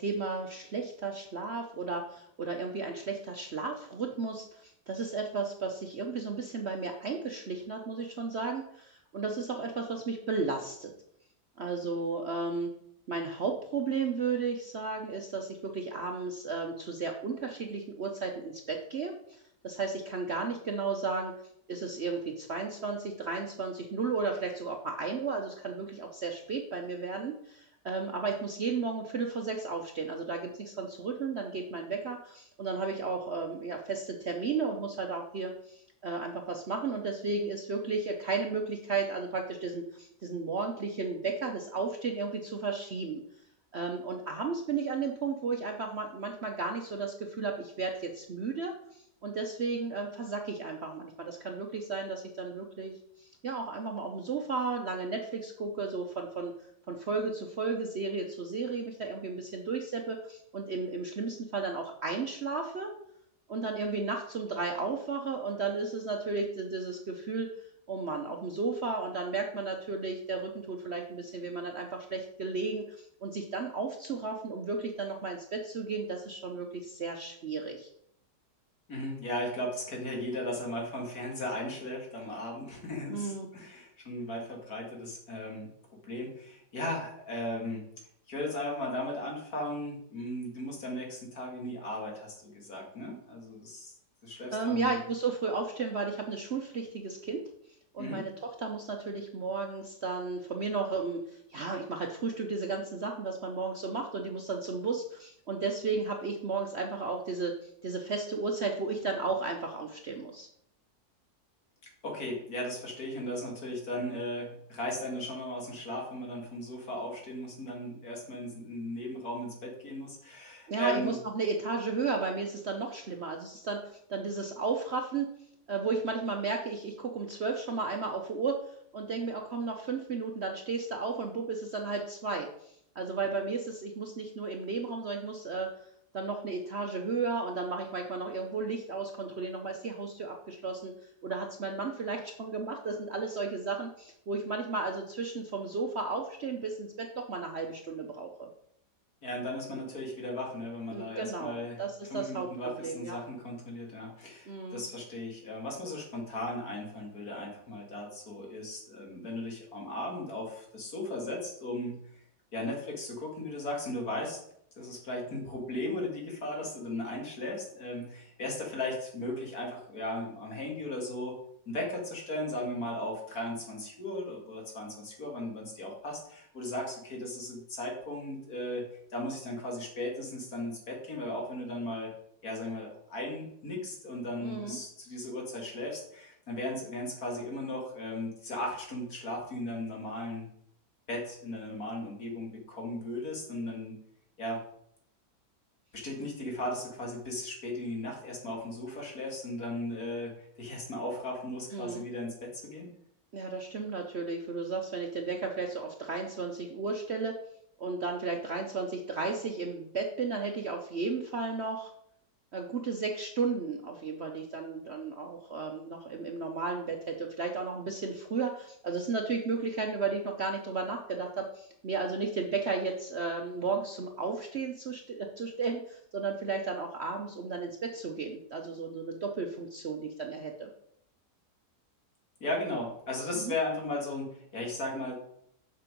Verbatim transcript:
Thema schlechter Schlaf oder oder irgendwie ein schlechter Schlafrhythmus, das ist etwas, was sich irgendwie so ein bisschen bei mir eingeschlichen hat, muss ich schon sagen. Und das ist auch etwas, was mich belastet. Also, ähm, mein Hauptproblem, würde ich sagen, ist, dass ich wirklich abends, ähm, zu sehr unterschiedlichen Uhrzeiten ins Bett gehe. Das heißt, ich kann gar nicht genau sagen, ist es irgendwie zweiundzwanzig, dreiundzwanzig, null oder vielleicht sogar auch mal ein Uhr. Also es kann wirklich auch sehr spät bei mir werden. Ähm, aber ich muss jeden Morgen um Viertel vor sechs aufstehen. Also da gibt es nichts dran zu rütteln. Dann geht mein Wecker und dann habe ich auch ähm, ja, feste Termine und muss halt auch hier äh, einfach was machen. Und deswegen ist wirklich äh, keine Möglichkeit, also praktisch diesen, diesen morgendlichen Wecker, das Aufstehen irgendwie zu verschieben. Ähm, und abends bin ich an dem Punkt, wo ich einfach ma manchmal gar nicht so das Gefühl habe, ich werde jetzt müde. Und deswegen äh, versacke ich einfach manchmal. Das kann wirklich sein, dass ich dann wirklich ja auch einfach mal auf dem Sofa lange Netflix gucke, so von, von, von Folge zu Folge, Serie zu Serie, mich da irgendwie ein bisschen durchseppe und im, im schlimmsten Fall dann auch einschlafe und dann irgendwie nachts um drei aufwache. Und dann ist es natürlich dieses Gefühl, oh Mann, auf dem Sofa, und dann merkt man natürlich, der Rücken tut vielleicht ein bisschen weh, man hat einfach schlecht gelegen, und sich dann aufzuraffen, um wirklich dann nochmal ins Bett zu gehen, das ist schon wirklich sehr schwierig. Mhm. Ja, ich glaube, das kennt ja jeder, dass er mal vorm Fernseher einschläft am Abend. Das ist Mhm. schon ein weit verbreitetes ähm, Problem. Ja, ähm, ich würde jetzt einfach mal damit anfangen. hm, Du musst am nächsten Tag in die Arbeit, hast du gesagt, ne? Also das, du schläfst Ähm, ja, ich am... muss so früh aufstehen, weil ich habe ein schulpflichtiges Kind und meine Mhm. Tochter muss natürlich morgens dann von mir noch, ähm, ja, ich mache halt Frühstück, diese ganzen Sachen, was man morgens so macht, und die muss dann zum Bus, und deswegen habe ich morgens einfach auch diese, diese feste Uhrzeit, wo ich dann auch einfach aufstehen muss. Okay, ja, das verstehe ich, und das natürlich dann äh, reißt einen schon mal aus dem Schlaf, wenn man dann vom Sofa aufstehen muss und dann erstmal in den Nebenraum ins Bett gehen muss. Ja, ich muss Ähm, noch eine Etage höher. Bei mir ist es dann noch schlimmer. Also es ist dann, dann dieses Aufraffen, äh, wo ich manchmal merke, ich, ich gucke um zwölf schon mal einmal auf die Uhr und denke mir, oh komm, noch fünf Minuten, dann stehst du auf und bupp, ist es dann halb zwei. Also weil bei mir ist es, ich muss nicht nur im Nebenraum, sondern ich muss äh, dann noch eine Etage höher, und dann mache ich manchmal noch irgendwo Licht aus, kontrolliere nochmal, ist die Haustür abgeschlossen oder hat es mein Mann vielleicht schon gemacht. Das sind alles solche Sachen, wo ich manchmal also zwischen vom Sofa aufstehen bis ins Bett noch mal eine halbe Stunde brauche. Ja, und dann ist man natürlich wieder wach, ne, wenn man da Genau, erstmal das ist fünf das Minuten wach ist Hauptproblem, und ja. Sachen kontrolliert, ja. Das Mhm. verstehe ich. Äh, Was mir so spontan einfallen würde, einfach mal dazu, ist, ähm, wenn du dich am Abend auf das Sofa setzt, um ja, Netflix zu gucken, wie du sagst, und du weißt, das ist vielleicht ein Problem oder die Gefahr, dass du dann einschläfst, ähm, wäre es da vielleicht möglich, einfach ja, am Handy oder so einen Wecker zu stellen, sagen wir mal auf dreiundzwanzig Uhr oder, oder zweiundzwanzig Uhr, wann wann es dir auch passt, wo du sagst, okay, das ist ein Zeitpunkt, äh, da muss ich dann quasi spätestens dann ins Bett gehen, weil auch wenn du dann mal, ja, sagen wir mal, einnickst und dann Mhm. bis zu dieser Uhrzeit schläfst, dann wären es wären es quasi immer noch ähm, diese acht Stunden Schlaf, die du in deinem normalen Bett, in deiner normalen Umgebung bekommen würdest. Und dann, ja, besteht nicht die Gefahr, dass du quasi bis spät in die Nacht erstmal auf dem Sofa schläfst und dann äh, dich erstmal aufraffen musst, quasi Mhm. wieder ins Bett zu gehen. Ja, das stimmt natürlich. Wie du sagst, wenn ich den Wecker vielleicht so auf dreiundzwanzig Uhr stelle und dann vielleicht dreiundzwanzig Uhr dreißig im Bett bin, dann hätte ich auf jeden Fall noch äh, gute sechs Stunden auf jeden Fall, die ich dann, dann auch ähm, noch im, im normalen Bett hätte. Vielleicht auch noch ein bisschen früher. Also es sind natürlich Möglichkeiten, über die ich noch gar nicht drüber nachgedacht habe. Mir also nicht den Wecker jetzt ähm, morgens zum Aufstehen zu, st äh, zu stellen, sondern vielleicht dann auch abends, um dann ins Bett zu gehen. Also so, so eine Doppelfunktion, die ich dann ja hätte. Ja, genau. Also das Mhm. wäre einfach mal so ein, ja, ich sage mal,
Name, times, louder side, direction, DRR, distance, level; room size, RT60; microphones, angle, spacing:
voice 1, 0.0-10.9 11.6-12.7 13.1-21.3 21.7-43.2 43.7-56.5 56.9-62.9 63.5-77.9 83.1-83.5 94.5-97.4 97.9-98.3 98.6-110.5 120.7-125.3 125.7-135.9 136.1-148.5 150.9-153.2 154.5-154.8 184.4-184.8 201.7-202.0 203.3-207.4 207.8-211.9 212.5-230.7 233.3-233.5, right 4 dB, 55° right, 3 dB, 0.8 m, -34 dB
voice 2, 78.9-85.7 86.0-87.8 88.3-93.9 94.2-95.0 98.0-98.2 112.0-121.1 149.2-151.8 152.1-162.0 162.5-164.4 164.8-171.4 171.7-178.8 179.1-182.1 182.4-190.5 191.1-193.9 194.4-194.6 195.9-202.9 232.4-235.1, left 1 dB, 60° left, 0 dB, 2.6 m, -36 dB
7.3 x 6.1 x 5.1 m, 0.71 s
omnidirectional pair, 1.8 m